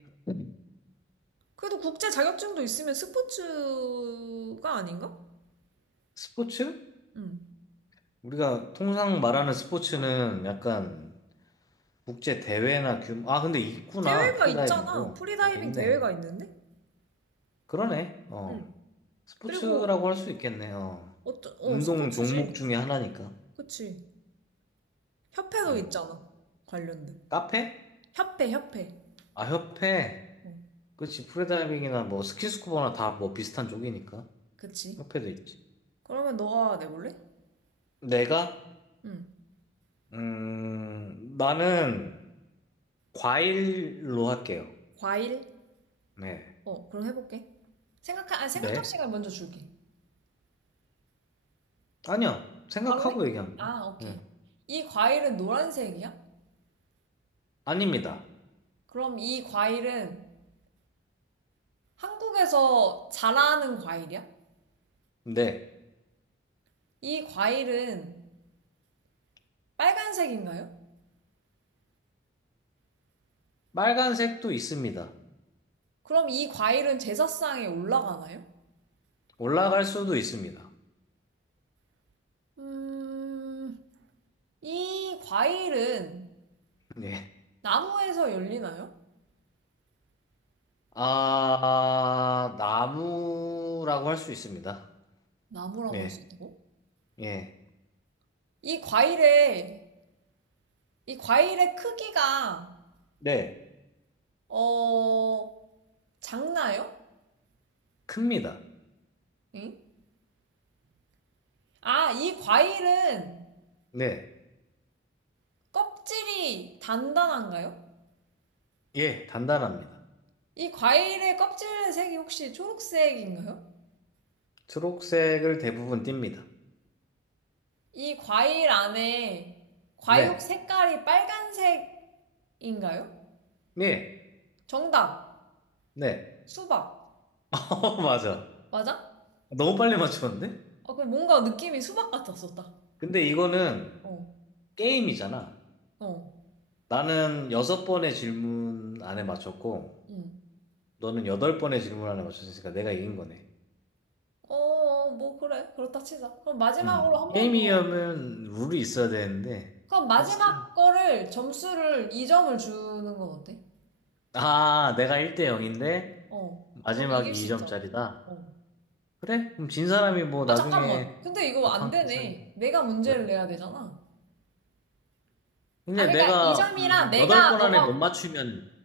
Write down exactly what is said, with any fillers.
그래도 국제 자격증도 있으면 스포츠가 아닌가? 스포츠? 응. 우리가 통상 말하는 스포츠는 약간 국제 대회나 규모, 아, 근데 있구나. 대회가 있잖아. 프리다이빙도. 프리다이빙 있네. 대회가 있는데? 그러네. 어. 응. 그리고 스포츠라고 할 수 있겠네. 어. 어쩌, 어, 운동 종목 스포츠지. 중에 하나니까. 그치. 협회도 음. 있잖아. 관련된. 카페? 협회, 협회. 아, 협회. 응. 그치. 프리다이빙이나 뭐 스키스쿠버나 다 뭐 비슷한 쪽이니까. 그치. 협회도 있지. 그러면 너가 내볼래? 내가? 응. 음, 나는 과일로 할게요. 과일? 네. 어, 그럼 해볼게. 생각하, 아, 생각할 네? 시간 먼저 줄게. 아니야. 바로 해? 생각하고 얘기하면 돼. 아, 오케이. 응. 이 과일은 노란색이야? 아닙니다. 그럼 이 과일은 한국에서 자라는 과일이야? 네. 이 과일은 빨간색인가요? 빨간색도 있습니다. 그럼 이 과일은 제사상에 올라가나요? 올라갈 수도 있습니다. 음, 이 과일은 네. 나무에서 열리나요? 아, 나무라고 할 수 있습니다. 나무라고 할 수 네. 있다고? 예. 이 과일의 이 과일의 크기가 네. 어 작나요? 큽니다. 응? 아, 이 과일은 네. 껍질이 단단한가요? 예, 단단합니다. 이 과일의 껍질 색이 혹시 초록색인가요? 초록색을 대부분 띱니다. 이 과일 안에 과육 네. 색깔이 빨간색인가요? 네. 정답. 네. 수박. 어, 맞아. 맞아? 너무 빨리 맞췄는데? 아, 그 뭔가 느낌이 수박 같았었다. 근데 이거는 어. 게임이잖아. 어. 나는 여섯 번의 질문 안에 맞췄고, 응. 너는 여덟 번의 질문 안에 맞췄으니까 내가 이긴 거네. 어, 뭐 그래. 그렇다 치자. 그럼 마지막으로 한 번 더. 게임이면 룰이 있어야 되는데. 그럼 마지막 거를 점수를 이 점을 주는 건 어때? 아, 내가 일 대 영인데 어. 마지막이 이길 수 있잖아. 이 점짜리다. 어. 그래? 그럼 진 사람이 뭐 아, 나중에 잠깐만. 근데 이거 안 되네. 내가 문제를 내야 되잖아. 근데 아, 그러니까 이 내가 점이랑 여덟 내가 번 안에 너가 못 맞추면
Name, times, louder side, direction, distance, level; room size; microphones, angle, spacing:
voice 1, 1.6-5.2 7.1-7.5 14.1-16.6 18.5-18.6 19.5-19.9 21.3-22.5 23.6-24.0 25.3-26.2 26.7-27.2 28.2-29.0 30.4-30.6 34.6-35.0 36.1-37.2 39.0-39.2 45.0-45.5 46.7-47.5 48.1-49.7 52.9-53.2 53.6-54.2 54.7-56.2 58.9-60.2 62.0-64.3 67.0-68.2 69.8-70.8 76.1-78.4 82.6-83.8 84.6-86.3 87.6-88.9 95.5-96.5 98.6-99.8 101.1-102.8 104.5-105.6 106.2-107.0 109.5-109.8 111.8-113.5 115.7-117.8 120.6-123.6 127.9-129.5 130.0-131.9 132.6-133.1 134.7-135.2 136.6-136.9 138.7-139.1 140.9-142.7 144.0-144.4 146.0-146.3 150.1-150.4 154.5-157.8 159.9-163.6 166.3-166.7 167.0-167.7 168.3-168.5 170.5-174.0 176.0-178.0, right 6 dB, 85° right, 0.5 m, -27 dB
voice 2, 6.2-6.8 8.2-11.1 12.1-15.1 15.6-15.9 17.7-18.6 19.4-21.1 21.7-23.3 25.7-25.9 27.3-27.7 29.4-30.2 31.0-34.2 35.0-35.3 38.0-38.6 40.1-42.2 43.1-44.7 46.2-46.5 48.5-48.9 52.0-52.4 52.7-53.7 54.0-54.2 57.7-58.2 65.3-65.6 73.7-75.1 79.4-80.6 87.0-87.2 91.0-94.8 95.9-96.1 97.2-97.5 103.2-103.5 108.1-108.6 113.9-114.2 118.9-119.9 124.7-126.4 130.1-130.3 133.8-134.1 136.0-136.2 137.5-138.5 139.5-140.6 143.0-143.9 144.8-145.5 146.9-149.9 151.0-153.4 156.8-157.0 157.3-159.7 164.3-166.1 166.8-168.1 169.2-171.0 171.8-171.9 175.9-178.6, left 2 dB, 20° left, 0.3 m, -28 dB
12.5 x 7.1 x 5.2 m
head